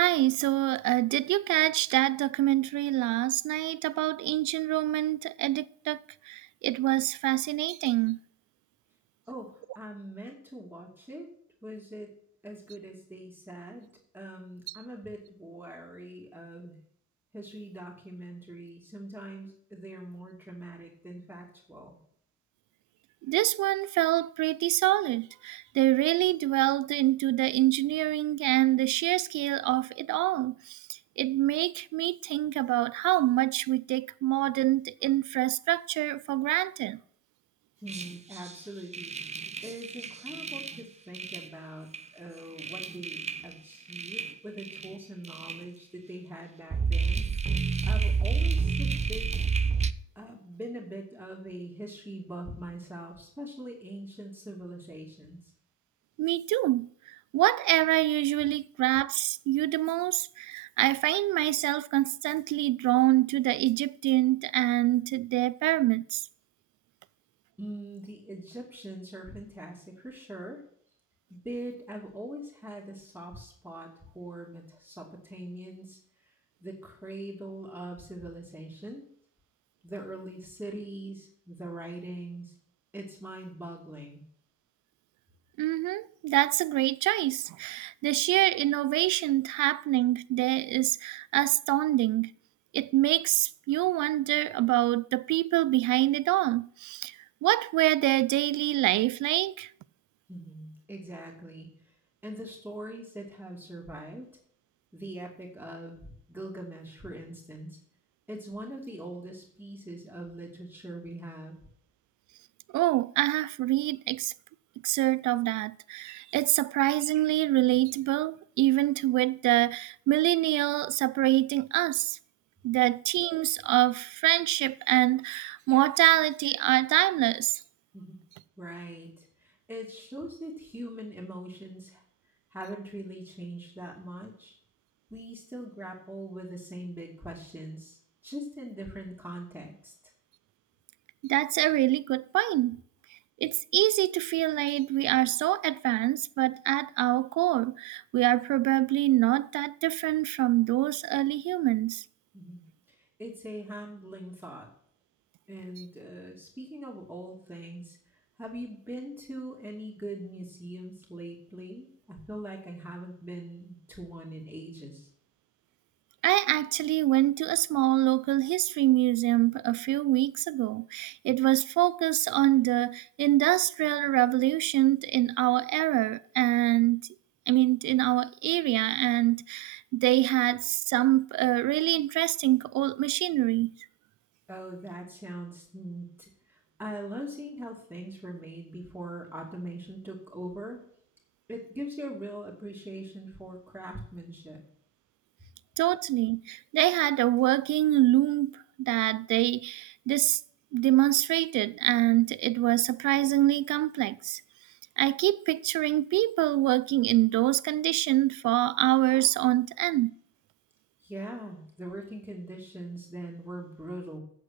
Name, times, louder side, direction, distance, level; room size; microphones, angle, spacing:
voice 1, 0.0-6.0 6.3-8.2 23.2-30.8 31.2-37.0 56.2-56.9 57.3-66.2 85.6-92.3 92.7-97.1 97.4-99.7 112.7-114.3 114.8-122.2 122.6-127.6 141.2-142.8 143.4-152.0 166.2-177.0 177.5-183.7 195.8-198.5 198.8-200.4 200.7-204.4 205.0-210.1, right 17 dB, 75° right, 0.5 m, -25 dB
voice 2, 9.3-11.3 11.6-12.1 12.4-16.8 17.3-22.0 37.8-39.1 39.6-47.3 47.9-49.3 50.2-55.5 67.6-70.6 71.3-76.0 76.6-79.0 79.8-82.5 82.9-84.2 100.3-101.7 102.2-104.3 104.9-107.8 108.3-111.6 127.9-128.2 128.6-132.0 132.5-134.6 135.1-139.9 152.3-154.7 155.5-158.0 158.4-165.1 184.5-190.8 191.5-194.6 211.0-214.2, right 1 dB, 5° right, 2.6 m, -42 dB
sound 1, 37.9-38.5 38.9-40.8 41.1-41.5 41.9-42.1 42.4-43.5 43.9-44.9 45.2-45.6 46.7-49.9, right 5 dB, 20° right, 0.6 m, -30 dB
8.4 x 7.8 x 6.0 m
cardioid pair, 90°, 30 cm